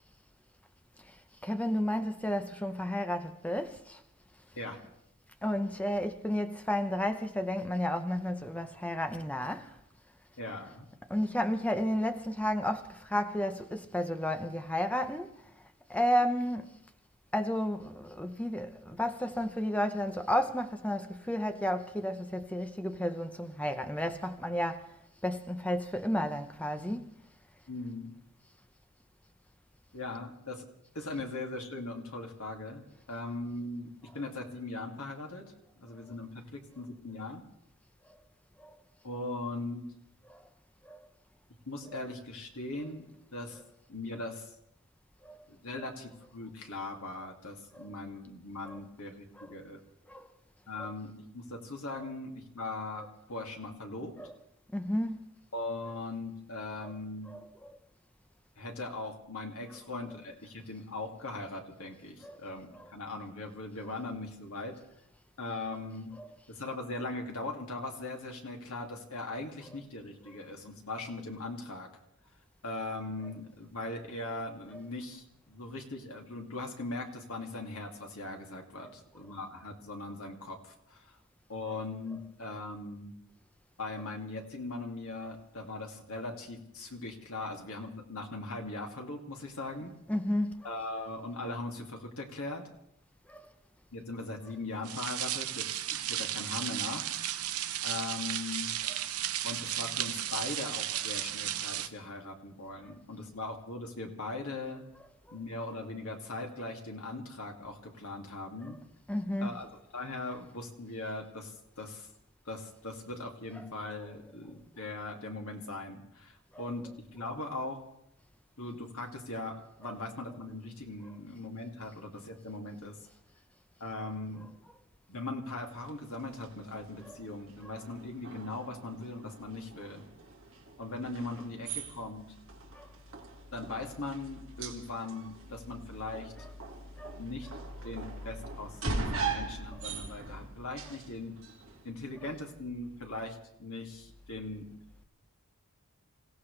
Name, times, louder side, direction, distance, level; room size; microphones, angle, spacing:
voice 1, 1.4-4.0 5.4-9.7 11.1-15.3 15.9-16.7 17.3-24.8 25.2-27.1 38.6-38.7 40.3-40.4 40.9-41.0 45.2-45.4 47.7-47.8 48.7-48.8 49.4-49.5 50.1-50.3 54.2-54.3 54.7-55.3 62.2-62.4 90.1-90.7 93.3-93.4 109.1-109.5 132.7-132.9 137.0-137.1, equal, 5° left, 0.7 m, -32 dB
voice 2, 10.4-10.9 27.7-28.1 29.9-30.7 30.9-33.9 34.1-37.4 39.0-39.8 41.7-43.6 43.9-44.5 45.5-49.8 50.7-54.1 55.5-57.3 58.6-64.7 65.4-66.1 66.5-71.9 72.6-81.2 81.5-83.1 83.8-89.9 90.6-92.7 93.9-97.0 97.8-98.7 99.4-104.8 105.3-108.8 109.4-112.1 112.4-116.8 117.1-117.8 118.6-123.0 123.8-124.5 125.1-130.0 130.8-132.2 133.5-136.3 137.2-137.5 137.8-141.3 141.8-144.7, left 2 dB, 75° left, 2.5 m, -40 dB
sound 1, 94.8-101.9, right 12 dB, 85° right, 0.8 m, -34 dB
sound 2, 125.7-141.9, right 4 dB, 65° right, 2.0 m, -42 dB
27.0 x 16.5 x 3.3 m
head